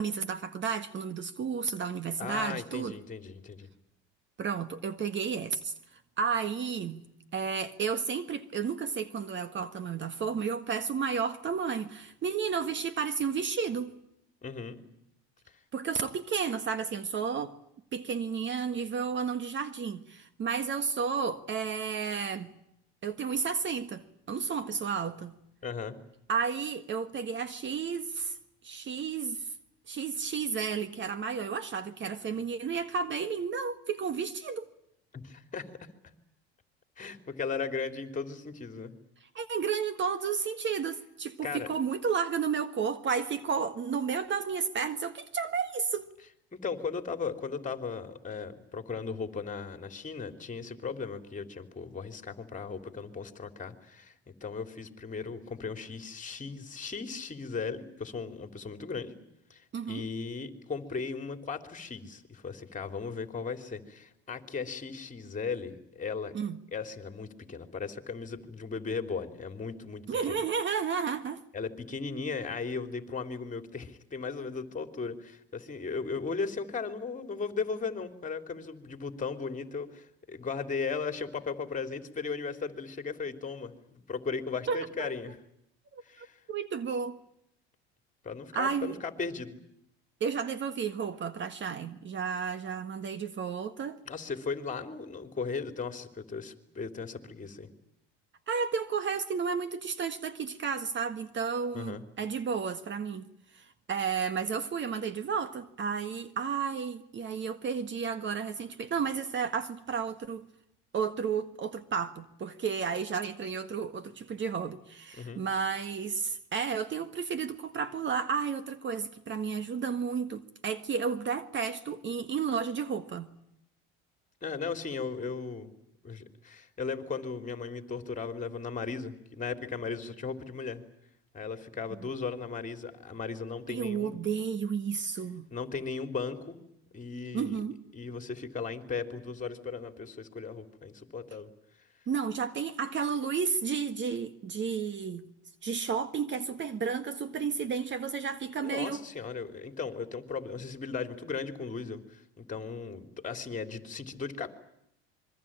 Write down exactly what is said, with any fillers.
bonitas da faculdade, com o nome dos cursos, da Ah, universidade, entendi, tudo. entendi, entendi. Pronto, eu peguei essas. Aí, é, eu sempre, eu nunca sei quando é qual é o tamanho da forma, e eu peço o maior tamanho. Menina, eu vesti, parecia um vestido. Uhum. Porque eu sou pequena, sabe? Assim, eu sou pequenininha nível anão de jardim. Mas eu sou, é, eu tenho um e sessenta. Eu não sou uma pessoa alta. Aham. Aí eu peguei a X, X, X X L, que era maior. Eu achava que era feminino e acabei em mim. Não, ficou um vestido. Porque ela era grande em todos os sentidos, né? É grande em todos os sentidos. Tipo, ficou Cara, muito larga no meu corpo, aí ficou no meio das minhas pernas. Eu, o que que diabo é isso? então, quando eu tava, quando eu tava é, procurando roupa na, na China, tinha esse problema que eu tinha, pô, vou arriscar comprar roupa que eu não posso trocar. Então eu fiz primeiro, comprei um X, X, X X L, porque eu sou uma pessoa muito grande, Uhum. e comprei uma quatro X. E falei assim, cara, vamos ver qual vai ser. Aqui a X X L, ela é Hum. assim, ela é muito pequena, parece a camisa de um bebê reborn, é muito, muito pequena. Ela é pequenininha, aí eu dei para um amigo meu que tem, que tem mais ou menos a tua altura. Assim, eu, eu olhei assim, o cara, não vou, não vou devolver não. Era uma camisa de botão bonita, eu guardei ela, achei um papel para presente, esperei o aniversário dele chegar e falei, toma, procurei com bastante carinho, Muito bom. para não ficar, para não Ai, ficar perdido. eu já devolvi roupa pra Shine. Já, já mandei de volta. Nossa, você foi lá no, no correio, eu tenho, nossa, eu tenho, esse- eu tenho essa preguiça aí. Ah, tem um Correios que não é muito distante daqui de casa, sabe? Então Aham. é de boas pra mim. É, mas eu fui, eu mandei de volta. Aí, ai, e aí eu perdi agora recentemente. Não, mas isso é assunto pra outro, outro, outro papo, porque aí já entra em outro, outro tipo de hobby. Uhum. Mas é, eu tenho preferido comprar por lá. Ah, e outra coisa que pra mim ajuda muito é que eu detesto ir em loja de roupa. Ah, não, assim, eu, eu, eu lembro quando minha mãe me torturava me levando na Marisa, que na época que a Marisa só tinha roupa de mulher. Aí ela ficava duas horas na Marisa, a Marisa não tem Eu nenhum, odeio isso. não tem nenhum banco e, Uhum. e você fica lá em pé por duas horas esperando a pessoa escolher a roupa. É insuportável. Não, já tem aquela luz de, de, de, de shopping que é super branca, super incidente, aí você já fica Nossa meio. senhora, eu- então, eu tenho um problema, uma sensibilidade muito grande com luz, eu, então, assim, é de sentir dor de cabeça.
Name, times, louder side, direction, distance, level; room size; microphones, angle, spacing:
voice 1, 0.0-3.0 4.4-5.7 6.2-7.0 7.3-13.9 15.7-17.5 17.9-22.5 23.0-25.3 26.3-28.3 28.6-29.4 29.9-34.6 39.3-46.1 59.7-60.0 66.3-66.6 70.1-71.4 84.7-85.1 85.9-87.2 88.5-89.0 90.2-94.0 98.5-103.2 103.5-110.4 110.9-123.3 131.9-132.1 133.7-135.5 137.3-137.8 142.1-145.2 145.6-149.0, right 6 dB, 35° right, 1.6 m, -32 dB
voice 2, 2.2-3.7 14.4-14.8 15.5-15.6 25.6-26.0 35.1-35.7 37.0-38.9 41.4-41.7 46.5-54.1 54.4-59.1 59.5-66.3 66.7-70.4 71.5-85.4 86.0-86.4 88.2-89.6 94.0-97.7 101.7-102.0 115.2-115.4 124.4-125.7 126.0-130.8 131.3-134.2 135.5-136.6 136.9-137.6 137.9-141.5 148.6-154.5, left 5 dB, 25° left, 3.3 m, -37 dB
26.0 x 23.0 x 8.8 m
hypercardioid pair, 90°, 32 cm